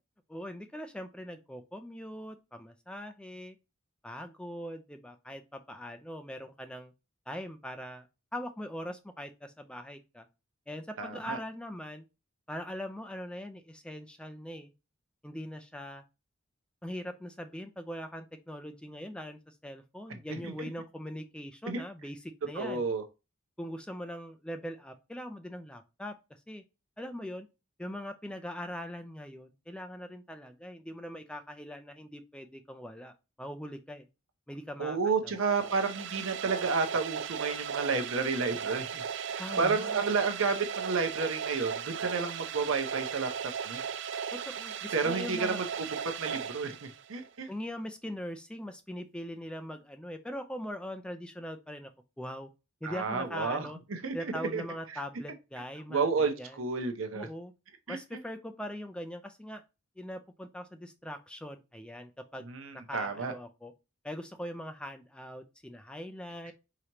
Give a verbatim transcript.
Oo, hindi ka na siyempre nagco-commute, pamasahe, pagod, 'di ba? Kahit papaano meron ka ng time para hawak mo yung oras mo kahit nasa bahay ka. And sa Tama. pag-aaral naman, parang alam mo ano na 'yan, eh, essential na, eh. Hindi na siya ang hirap na sabihin 'pag wala kang technology ngayon lalo na sa cellphone, 'yan yung way ng communication, ah, basic na 'yan. Totoo. Kung gusto mo ng level up, kailangan mo din ng laptop kasi alam mo yon yung mga pinag-aaralan ngayon kailangan na rin talaga, eh, hindi mo na maikakahilan na hindi puwede kang wala, mahuhuli ka, eh, hindi ka Oo, makakasama. tsaka parang hindi na talaga ata uso ngayon yung mga library-library. Parang Tama, ang la ang gamit ng library ngayon, dun ka nalang magwa-wifi sa laptop mo, totoo. Gusto pero nga hindi yung ka na mga magbubukas ng libro, eh. yun nga maski nursing mas pinipili nila mag-ano, eh, pero ako more on traditional pa rin ako. Wow, hindi ako Ah, wow. naka-ano, tinatawag na mga tablet guy, mga Wow, old ganyan. school, gano'n. Oo, mas prefer ko pa rin yung ganyan kasi nga yung napupunta ako sa distraction, ayan kapag Hmm, tama. naka-ano ako. Kaya gusto ko yung mga handout, hina-highlight,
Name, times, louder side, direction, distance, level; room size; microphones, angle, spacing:
voice 1, 0.3-3.6 4.0-6.9 7.3-8.1 8.3-10.3 10.7-12.0 12.5-14.7 15.2-16.0 16.8-22.8 23.6-26.6 27.0-27.5 27.8-33.1 33.4-34.1 34.5-35.0 35.2-35.3 35.6-35.7 39.4-40.0 44.3-45.6 47.5-51.9 52.2-52.5 52.8-53.8 54.1-56.6 57.1-57.5 57.9-59.6 60.0-63.7 64.0-66.5, equal, 5° left, 0.4 m, -41 dB
voice 2, 11.0-11.4 20.3-20.7 21.7-21.8 22.5-23.0 34.8-43.3 43.7-43.8 44.9-45.9 46.2-47.5 52.8-54.2 54.5-54.6 55.9-57.3 57.9-58.0 62.5-63.3, right 4 dB, 80° right, 0.8 m, -31 dB
sound 1, 35.4-47.3, right 7 dB, 60° right, 0.4 m, -37 dB
4.9 x 3.0 x 2.9 m
head